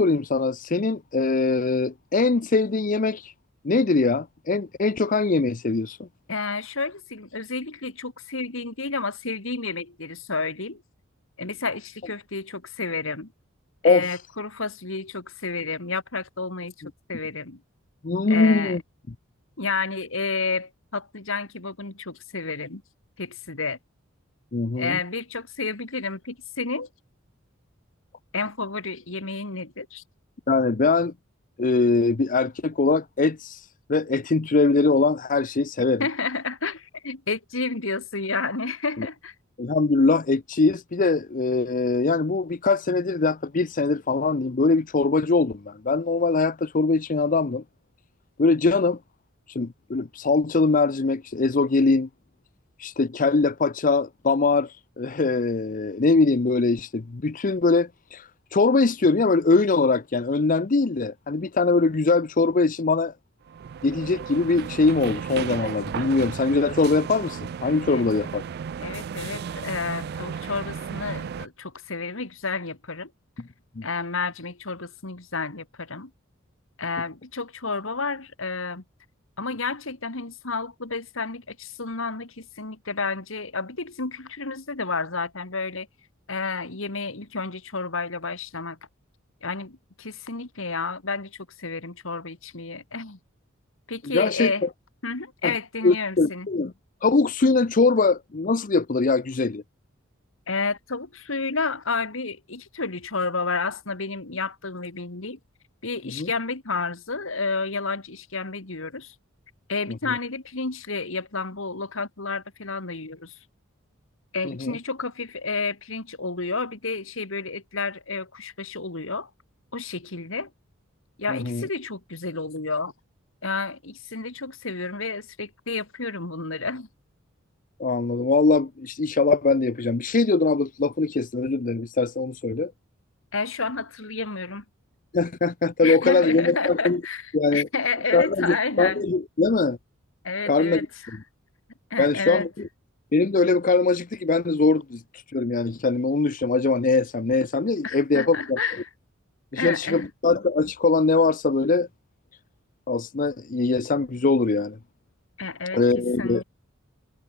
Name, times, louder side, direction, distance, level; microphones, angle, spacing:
voice 1, 0.0-3.3 3.6-6.1 13.8-14.2 18.0-18.8 24.5-25.0 30.5-31.1 31.6-36.0 39.0-39.1 39.6-47.6 48.4-49.0 49.5-52.1 52.8-63.1 63.8-68.4 73.8-73.9 94.1-94.7 95.4-95.5 95.8-96.7 97.0-99.6 106.1-106.3 114.4-114.8 121.3-121.6 127.8-132.7 135.1-137.0 137.3-137.7 138.1-139.8 140.5-140.9 142.0-142.5 143.1-148.6 149.5-151.9 152.9-154.8 155.7-156.4, left 3 dB, 40° left, 0.6 m, -22 dB
voice 2, 6.3-10.8 11.4-13.3 13.8-16.7 17.1-17.6 18.3-18.8 19.6-22.8 23.2-23.8 24.8-26.9 28.3-30.0 36.0-39.3 67.9-68.0 68.8-73.1 73.8-76.1 76.8-78.8 79.4-85.9 86.3-88.8 89.4-93.2 93.9-94.6 95.0-96.5 100.5-105.4 105.8-109.1 109.7-113.4 114.3-119.3 119.7-120.5 121.2-122.9 123.4-126.9 133.3-134.6 135.8-137.3 137.5-139.0 140.2-140.8 141.9-142.5 147.8-148.8 149.5-150.1 155.4-155.8 156.2-156.4, left 4 dB, 70° left, 2.2 m, -30 dB
sound 1, 63.5-71.5, right 7 dB, 50° right, 0.3 m, -34 dB
head